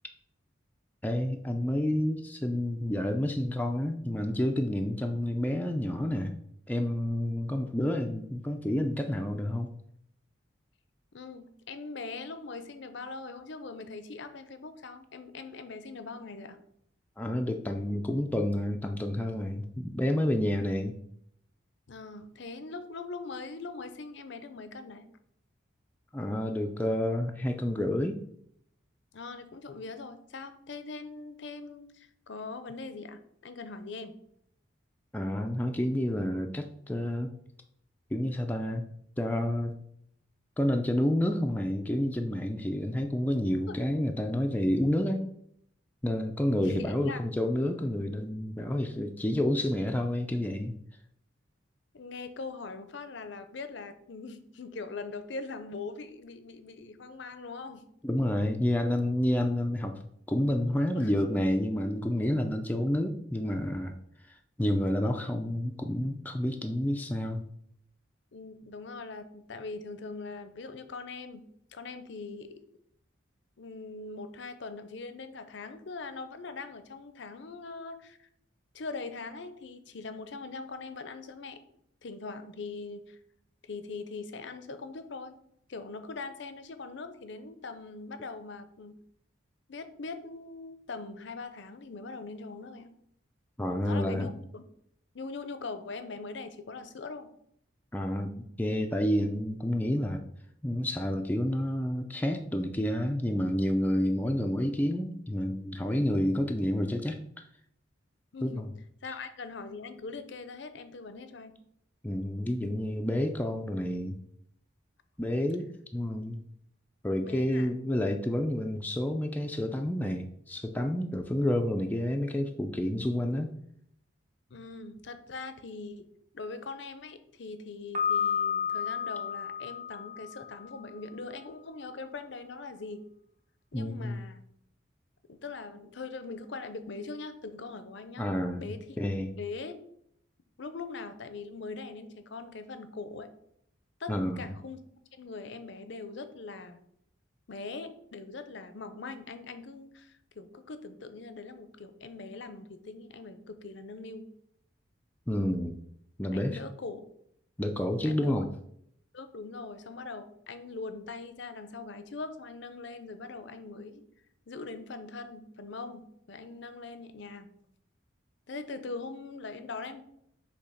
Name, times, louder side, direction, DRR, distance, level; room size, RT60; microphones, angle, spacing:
voice 1, 1.0-6.3 6.7-9.7 17.2-21.0 26.1-28.2 35.1-37.3 38.1-38.9 39.2-39.8 40.6-45.2 46.0-50.7 58.0-60.0 60.3-63.9 64.3-67.4 93.6-94.3 97.9-100.2 100.6-107.2 108.4-108.6 112.0-114.2 115.2-116.4 117.0-123.5 133.7-134.2 138.2-139.3 144.1-144.4 155.3-155.8 156.2-156.6 157.6-158.5, left 1 dB, 10° left, 3 dB, 0.4 m, -29 dB
voice 2, 11.1-16.6 21.9-25.1 29.1-34.2 43.7-43.8 46.6-47.2 51.9-57.9 60.9-61.1 68.3-72.5 73.6-78.3 78.7-81.6 82.0-83.2 83.6-85.4 85.7-89.0 89.7-92.9 93.8-94.7 95.1-97.3 108.3-108.7 109.0-111.6 117.2-117.7 124.5-126.1 126.3-133.0 133.7-134.5 135.3-138.3 138.6-139.0 139.4-139.8 140.6-143.3 144.0-144.8 145.1-146.8 147.5-154.3 156.3-157.0 158.1-158.3 159.1-164.0 164.5-167.5 168.5-170.0, left 3 dB, 60° left, 10 dB, 0.6 m, -41 dB
Piano, 127.9-130.8, left 7 dB, 35° right, 1.0 m, -31 dB
6.7 x 2.9 x 5.6 m, 0.71 s
head